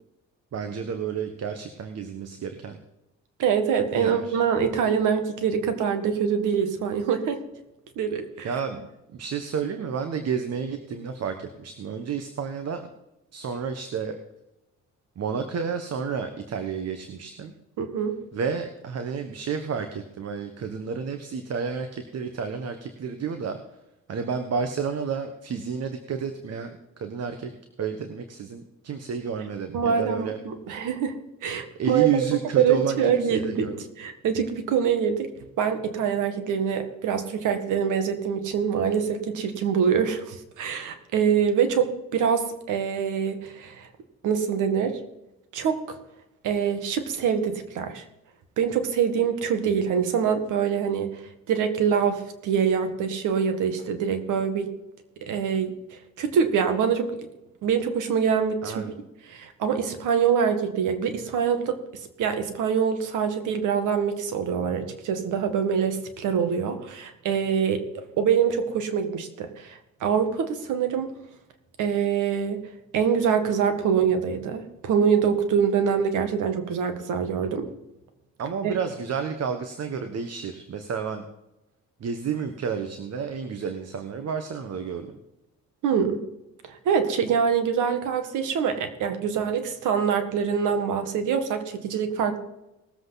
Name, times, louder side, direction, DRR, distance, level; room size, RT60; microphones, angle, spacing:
voice 1, 0.5-2.8 3.9-4.4 8.4-8.9 9.1-12.9 13.3-14.2 15.2-17.5 18.3-23.6 24.1-27.5 27.8-30.4 31.8-33.9 58.6-58.9 78.4-81.2 82.0-85.2, right 6 dB, 55° right, 7 dB, 1.3 m, -31 dB
voice 2, 3.4-7.4 7.9-8.5 17.8-18.2 29.7-31.2 31.4-32.1 32.6-33.7 34.0-35.3 35.6-43.9 44.2-45.0 45.5-45.8 46.4-48.0 48.6-51.1 51.5-54.7 55.2-55.7 56.2-57.1 57.6-58.8 59.3-61.8 62.2-71.1 71.8-72.6 72.9-77.7 78.6-78.7 85.8-86.2 86.7-92.4, right 7 dB, 85° right, 8 dB, 1.8 m, -24 dB
19.5 x 8.0 x 4.1 m, 0.93 s
cardioid pair, 90°, 30 cm